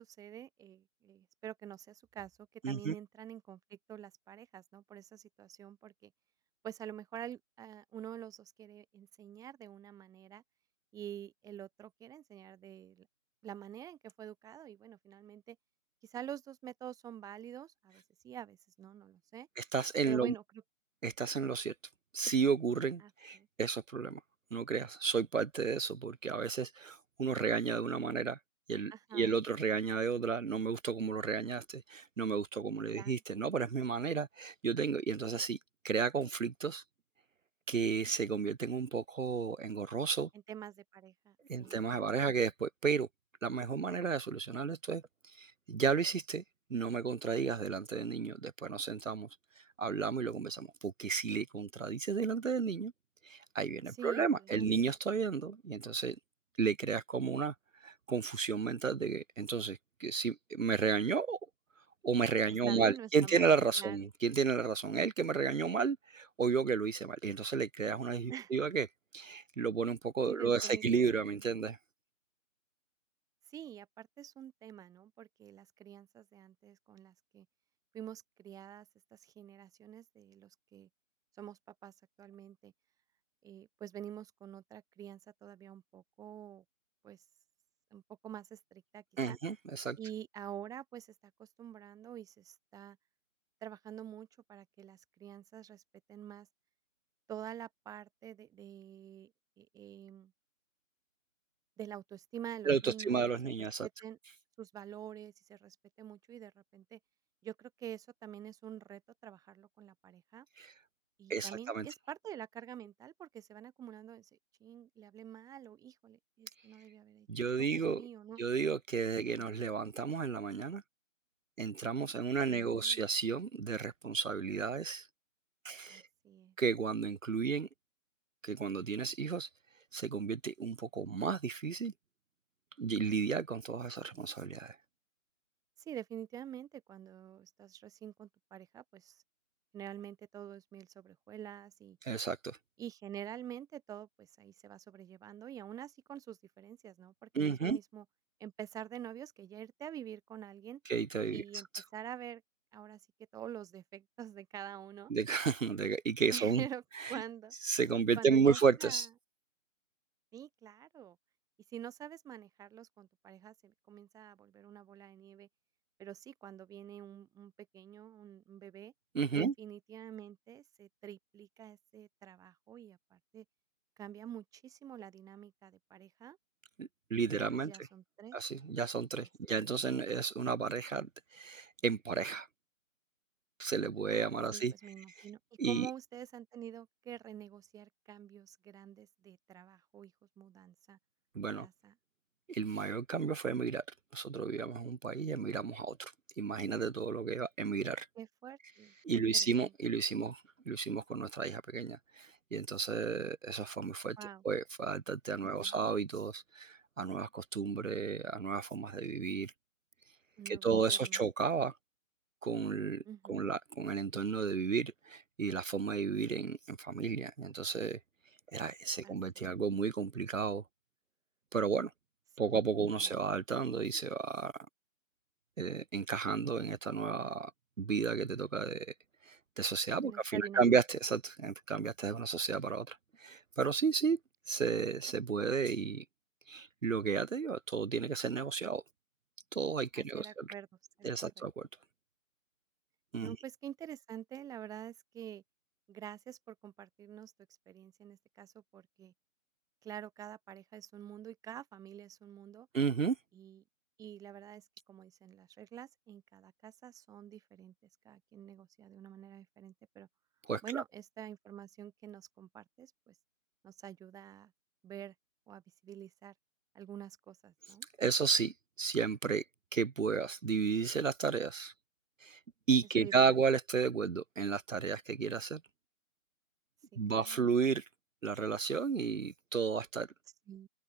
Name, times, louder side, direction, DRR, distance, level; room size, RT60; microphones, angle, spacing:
voice 1, 0.0-2.4 2.7-6.1 6.6-10.4 10.9-13.1 13.4-15.6 16.1-19.5 20.0-20.4 23.0-23.5 28.9-29.4 32.9-33.2 40.5-42.3 54.0-54.7 62.7-63.5 63.8-64.0 68.3-68.5 70.3-70.8 71.1-71.2 73.5-77.5 77.9-78.9 79.1-80.9 81.4-81.9 82.2-82.7 83.4-86.6 87.0-87.2 87.9-89.4 90.0-91.1 91.4-93.0 93.6-95.8 96.1-96.5 97.3-99.3 99.6-100.3 101.8-103.3 103.8-104.2 104.6-107.0 107.4-110.5 111.2-114.3 114.6-118.4 119.2-119.5 122.5-123.0 125.9-126.5 134.1-134.2 135.9-139.2 139.7-142.0 142.8-148.0 148.4-150.8 151.2-151.7 151.9-152.4 152.7-153.0 153.3-155.1 156.3-156.8 157.1-157.5 158.2-159.1 160.3-161.2 161.7-165.5 166.0-168.9 169.3-173.4 174.0-176.4 177.5-178.4 184.5-185.4 185.6-190.1 190.4-191.0 191.6-191.9 198.2-199.5 200.1-200.2 204.2-204.4 205.6-205.9 210.4-211.2 213.0-213.5 219.0-219.2 222.4-222.6 230.0-230.8 240.0-240.7 241.0-241.3 243.2-245.4 245.9-247.3 247.7-249.1 249.8-252.7 253.3-253.6 254.0-254.6 254.9-257.7 258.0-260.1 260.6-263.1 263.6-264.5 264.8-265.1 265.5-266.3 266.7-267.9 273.0-273.3 276.9-277.5 280.5-280.7, right 10 dB, 10° right, 6.0 m, -48 dB
voice 2, 2.6-2.9 19.6-20.3 21.0-21.7 22.1-24.2 24.5-28.4 28.7-35.6 35.8-36.8 37.7-40.3 41.5-43.1 43.4-46.4 46.7-49.3 49.6-52.9 53.2-56.2 56.6-57.5 57.8-61.4 62.0-68.9 69.1-71.8 89.2-90.0 102.6-103.9 110.6-110.7 111.3-111.9 117.3-118.1 118.4-120.8 121.6-125.1 125.6-126.0 126.6-127.7 128.4-129.5 129.9-131.9 132.8-134.8 142.0-142.6 147.3-147.8 150.8-151.8 155.1-156.6 156.9-157.2 157.6-159.1 169.1-169.5 176.8-177.9 178.3-182.5 183.6-185.3 185.6-185.9 191.3-191.7 192.5-193.8 194.1-198.1 199.0-204.2 204.4-209.5 210.4-211.7 212.4-213.0 213.3-218.0 218.5-220.6 221.5-221.9 222.4-224.5 225.6-227.5 227.8-228.9 229.2-234.2 234.5-236.0 236.5-238.8 239.5-240.5 241.0-241.5 243.1-243.4 252.7-253.2 260.4-260.8 268.0-269.4 269.7-271.7 272.2-272.4 272.7-275.6 277.0-277.8 278.2-280.1, right 6 dB, 70° right, 1.3 m, -33 dB
open air
figure-of-eight pair, 160°, 40 cm